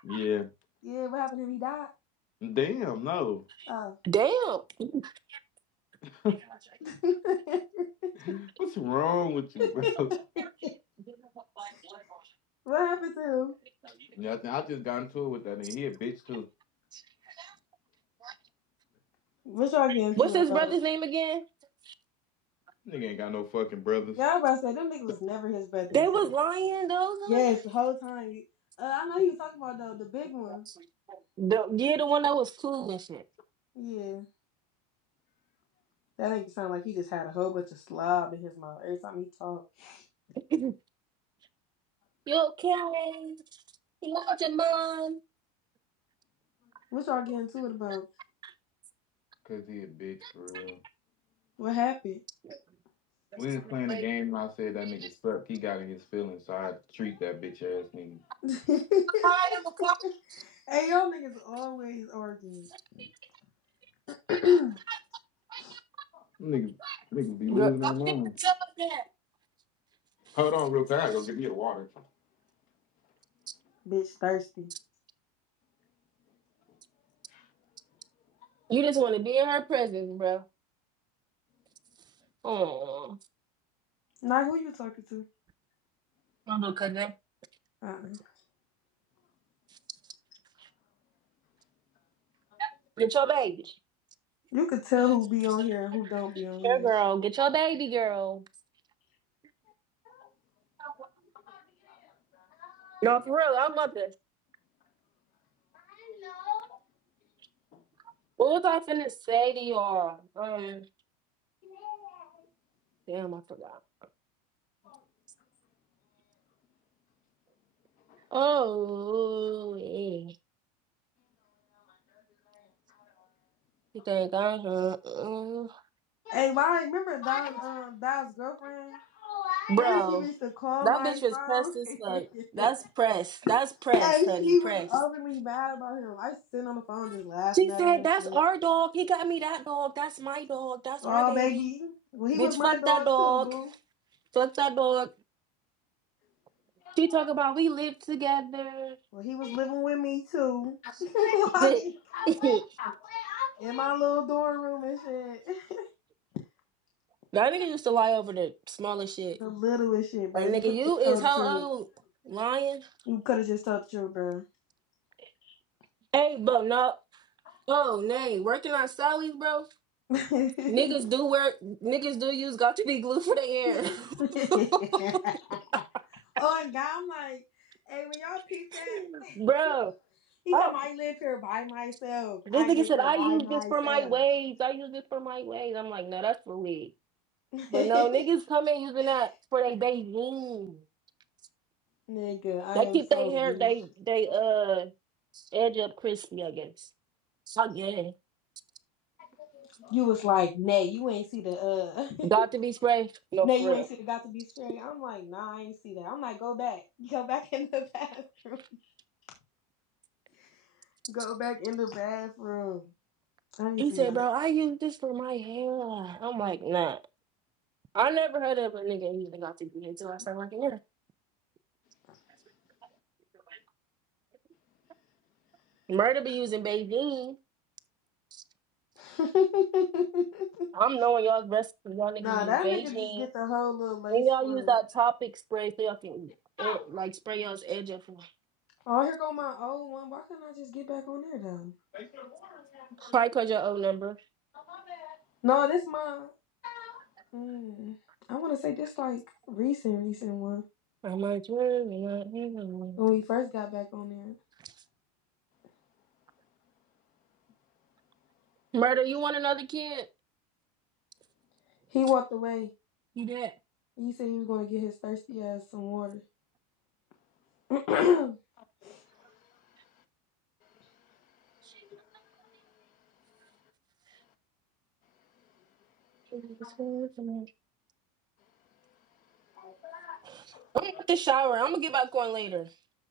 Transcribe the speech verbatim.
Yeah. Yeah, what happened if he died? Damn, no. Oh. Damn. What's wrong with you, bro? What happened to him? Nothing. I just got into it with that nigga. He a bitch too. What's y'all getting? What's his brother's name again? Nigga ain't got no fucking brothers. Yeah, I was about to say them niggas was never his brothers. They was lying though. Yes, the whole time. Uh, I know he was talking about the the big one. The yeah, the one that was cool and shit. Yeah. That nigga sound like he just had a whole bunch of slob in his mouth every time he talked. You okay? You lost your mom? What y'all getting to it about? Cause he a bitch for real. What happened? We was playing a game and I said that nigga suck. He got in his feelings, so I had to treat that bitch ass nigga. Hey, y'all niggas always arguing. Niggas, niggas be losing their mind. Hold on real quick. I gotta go get me a water. Bitch thirsty. You just want to be in her presence, bro. Oh. Nah, who you talking to? My little cousin. Uh-uh. Get your baby. You could tell who be on here and who don't be on here. Here, girl. Get your baby, girl. No, for real. I love this. What was I finna say to y'all? Um, damn, I forgot. Oh, yeah. You think I uh, Hey, why? Remember Don's um Don's girlfriend? Bro, that bitch was pressed as fuck. That's pressed. That's pressed, honey. She pressed. Was overly bad about him. I sitting on the phone just laughing. She said, "That's shit. Our dog. He got me that dog. That's my dog. That's oh, our baby." baby. Well, he bitch, was my fuck dog that dog. Too, fuck that dog. She talk about we live together. Well, he was living with me too. In my little dorm room and shit. That nigga used to lie over the smallest shit. The littlest shit, bro. Like, nigga, you is how old? Lying? You could have just told the truth, bro. Hey, bro, no. Oh, nay. Working on Sally's, bro. Niggas do work. Niggas do use got to be glue for their hair. Oh, and God, I'm like, hey, when y'all peep that, bro. He said, I live here by myself. This nigga said, I use this for my waves. I use this for my waves. I'm like, no, that's for weed. But no, niggas come in using that for their baby. Nigga, I they keep so their hair, they they uh edge up crispy, I guess. I guess. You was like, nay, you ain't see the uh got to be spray. No, nay, you ain't see the got to be spray. I'm like, nah, I ain't see that. I'm like, go back. Go back in the bathroom. Go back in the bathroom. He said, that. Bro, I use this for my hair. I'm like, nah. I never heard of a nigga using got to be until I started working here. Murder be using baby. I'm knowing y'all's rest of y'all niggas nah, that nigga just get the whole little lace. And y'all use that topic spray so y'all can uh, like spray y'all's edge up for. Oh, here go my old one. Why can't I just get back on there though? Probably cause your old number. No, this my. Mm, I want to say this like recent, recent one. I might when we first got back on there. Murder, you want another kid? He walked away. He did. He said he was going to get his thirsty ass some water. I'm at the shower. I'm going to get back on later.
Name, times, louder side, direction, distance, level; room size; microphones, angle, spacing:
voice 1, 0.0-0.5 2.4-3.4 6.0-6.4 8.2-10.1 14.2-16.5 22.9-24.2 49.5-50.8 53.4-58.2 66.1-66.7 67.1-68.3 70.3-71.9 86.6-86.7 100.1-100.3 101.5-101.6 101.9-102.0 102.6-103.1 106.0-106.8 111.6-112.3 114.9-115.0 126.3-126.4 127.2-127.7 128.9-130.0 137.0-137.2 146.9-147.2 149.4-149.6 151.2-151.4 152.1-153.9 155.0-155.1 194.3-194.4 199.4-199.9 236.6-236.9 241.9-243.1 244.5-245.2 246.6-247.0 276.6-276.7 279.6-280.2 280.5-280.6, left 9 dB, 40° left, 1.2 m, -33 dB
voice 2, 0.8-1.9 3.7-4.0 6.8-7.8 8.3-8.4 9.6-9.9 10.6-10.7 11.7-11.8 12.7-13.5 19.4-20.6 24.2-26.0 27.3-28.4 28.8-30.6 33.8-34.3 36.2-40.0 46.9-48.0 51.6-52.2 58.4-59.6 60.0-60.1 60.4-62.7 64.3-64.8 65.6-65.8 73.8-74.7 84.2-85.2 87.8-88.2 94.5-96.9 126.3-129.0 129.8-132.7 133.9-138.4 141.0-143.7 149.1-151.9 153.6-155.9 159.4-160.7 161.0-161.6 163.1-164.4 170.1-170.9 173.7-174.7 174.9-175.8 176.4-177.4 177.9-179.4 180.5-184.2 187.5-188.2 189.0-189.2 192.1-193.7 199.9-202.3 203.4-208.6 210.4-210.5 211.1-212.9 213.6-214.1 229.0-230.7 232.2-234.7 238.9-241.7 245.4-246.3 247.3-248.0 248.3-249.2 249.5-250.6 253.0-254.3 261.9-262.7 264.0-266.2 267.7-268.4 268.8-269.0, left 10 dB, 65° left, 1.5 m, -30 dB
voice 3, 4.0-5.1 11.6-12.0 17.4-17.5 18.2-18.3 20.2-21.4 25.9-27.4 30.5-30.6 31.4-33.2 40.5-40.7 42.3-43.4 44.0-45.2 50.2-50.6 52.5-52.6 53.9-54.0 54.8-55.1 59.2-59.9 63.0-63.1 65.5-65.8 66.8-67.0 67.5-67.9 68.4-69.0 78.7-80.4 82.4-83.2 86.5-87.1 92.6-92.7 93.0-93.7 96.6-98.4 100.8-100.9 103.0-104.1 108.4-110.8 113.1-113.8 118.3-120.3 124.1-125.7 129.7-130.3 130.8-132.3 132.5-134.4 134.6-134.8 137.5-141.7 142.3-143.5 144.3-145.1 147.0-149.0 151.6-151.8 152.3-152.6 157.3-159.4 160.3-161.8 162.3-162.9 166.1-167.0 167.7-169.7 170.7-173.9 178.7-179.9 180.5-180.7 182.5-186.9 187.7-190.8 192.7-194.9 195.5-196.7 197.5-198.1 202.3-203.8 213.8-217.0 217.9-220.8 225.9-227.4 230.7-233.3 234.1-236.3 236.6-238.3 243.0-244.2 251.0-253.0 258.7-260.1 263.2-263.5 276.3-277.5 280.3-280.4 280.7-282.7, right 8 dB, 20° right, 0.4 m, -28 dB
13.5 x 5.0 x 2.5 m
supercardioid pair, 140°, 20 cm